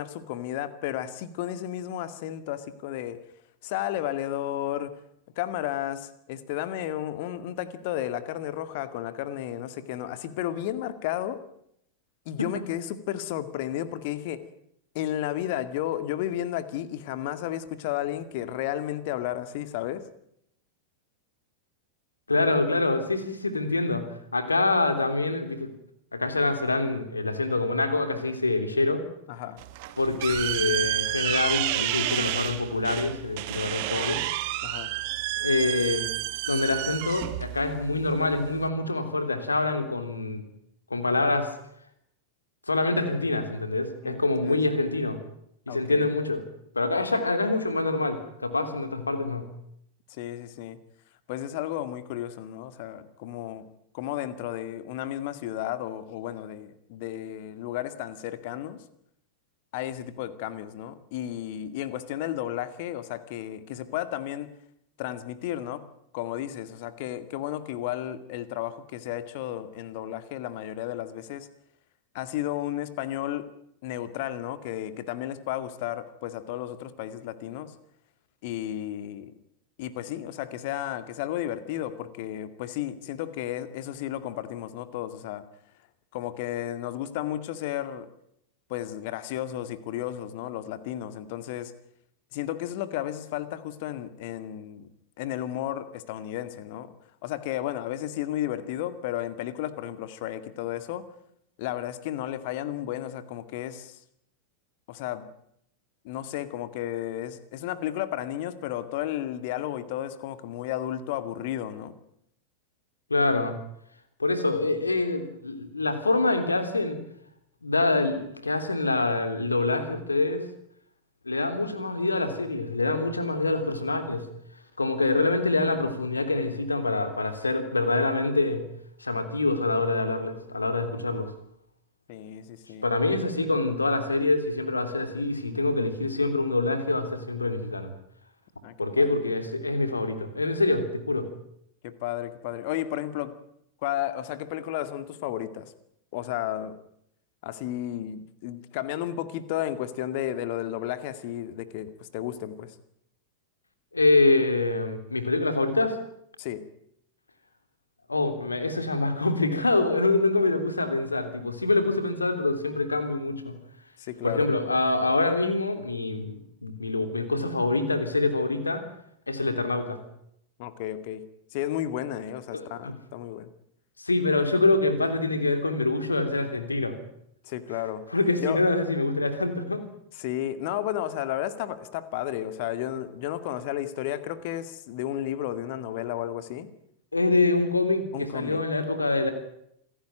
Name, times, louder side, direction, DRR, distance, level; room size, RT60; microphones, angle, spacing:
voice 1, 0.0-3.2 3.6-5.0 5.4-11.4 12.3-14.4 14.9-20.0 29.3-29.6 34.6-34.9 44.0-44.6 45.7-46.0 50.1-50.8 51.3-53.7 53.9-58.8 59.7-64.5 65.0-65.8 66.1-71.5 72.1-73.5 73.8-77.7 78.4-79.3 79.8-85.4 86.1-88.1 88.7-91.7 92.3-94.9 95.2-96.9 97.2-101.1 101.6-104.0 104.9-105.3 106.0-112.0 132.1-132.9 138.6-139.1 141.8-143.3 143.8-145.7 146.1-146.8 147.4-152.8 156.4-156.6 164.1-164.5 170.6-171.2 171.5-173.5 177.4-178.0 178.4-178.6 180.2-186.7 188.1-188.6, left 12 dB, 50° left, 12 dB, 2.1 m, -33 dB
voice 2, 22.3-24.0 24.3-25.7 26.1-29.0 30.0-34.2 35.4-36.1 36.5-40.4 40.9-41.5 42.7-45.2 45.7-46.4 46.7-49.5 113.1-113.6 114.2-117.0 117.6-120.4 121.2-124.2 124.8-128.6 129.0-131.3 132.8-137.9 138.8-141.3 153.9-156.0 158.1-163.5 164.2-168.8 169.3-170.0 172.5-172.9 174.0-177.0 178.1-179.8 187.1-189.3, left 2 dB, 80° left, 9 dB, 3.3 m, -25 dB
sound 1, 29.6-38.7, right 17 dB, 50° right, 1.6 m, -30 dB
27.0 x 16.0 x 9.2 m, 0.75 s
figure-of-eight pair, 90°, 0 cm